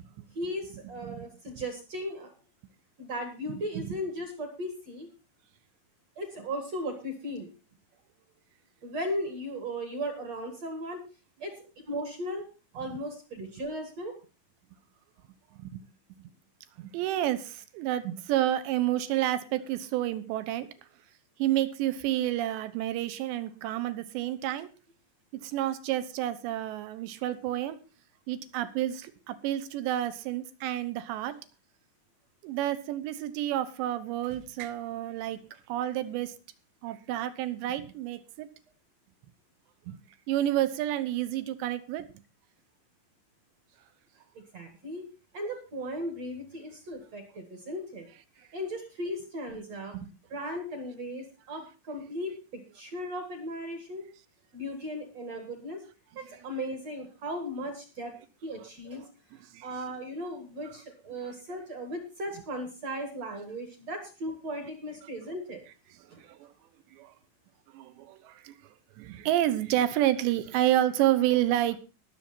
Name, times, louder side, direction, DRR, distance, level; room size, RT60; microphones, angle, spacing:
voice 1, 0.3-2.3 3.0-5.1 6.2-7.5 8.8-11.0 11.4-12.5 12.7-14.2 44.3-48.1 48.5-49.9 50.3-54.1 54.5-55.8 56.2-58.2 58.4-59.0 59.6-65.6 66.1-66.2, equal, 50° right, 5 dB, 2.2 m, -37 dB
voice 2, 15.5-15.8 16.1-16.3 16.8-20.7 21.4-24.7 25.3-27.8 28.3-31.4 32.4-36.3 36.8-38.5 39.9-40.0 40.3-42.1 49.9-50.1 56.3-56.4 59.5-59.7 66.2-66.5 66.9-67.1 67.7-68.6 69.0-71.8, right 13 dB, 75° right, 12 dB, 3.0 m, -30 dB
20.0 x 7.0 x 4.3 m, 0.32 s
omnidirectional pair, 5.3 m